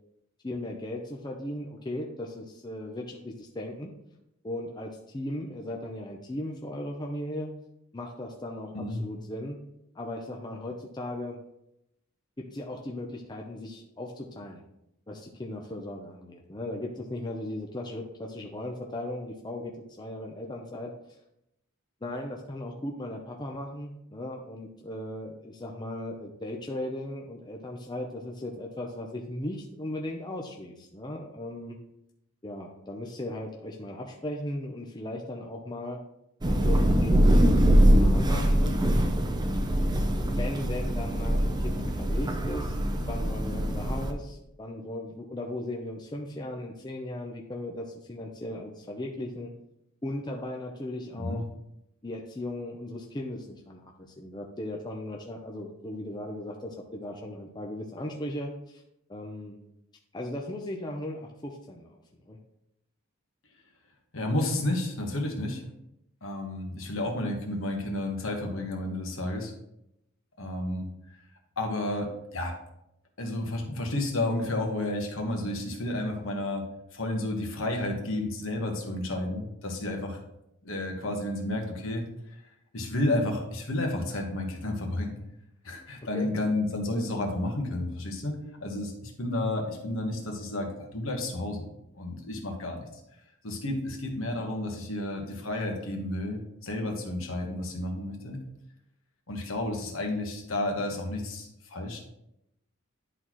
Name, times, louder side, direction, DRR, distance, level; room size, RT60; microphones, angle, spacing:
voice 1, 0.4-3.9 4.4-7.5 7.9-9.6 9.9-11.4 12.4-14.6 15.1-20.9 22.0-31.8 32.4-36.0 36.5-37.6 37.9-38.8 40.2-49.5 50.0-51.4 52.0-58.8 59.1-59.6 60.1-62.4 86.1-86.3, left 1 dB, 20° left, 0 dB, 0.6 m, -37 dB
Thunder / Rain, 36.4-44.1, equal, 20° right, 0.6 m, -23 dB
voice 2, 64.1-65.7 66.2-69.5 70.4-70.9 71.6-72.5 73.2-76.6 76.9-80.2 80.6-82.0 82.7-85.1 85.6-91.7 91.9-92.8 93.4-98.4 99.3-102.0, left 1 dB, 65° left, 2 dB, 1.3 m, -31 dB
11.0 x 4.1 x 3.0 m, 0.81 s
head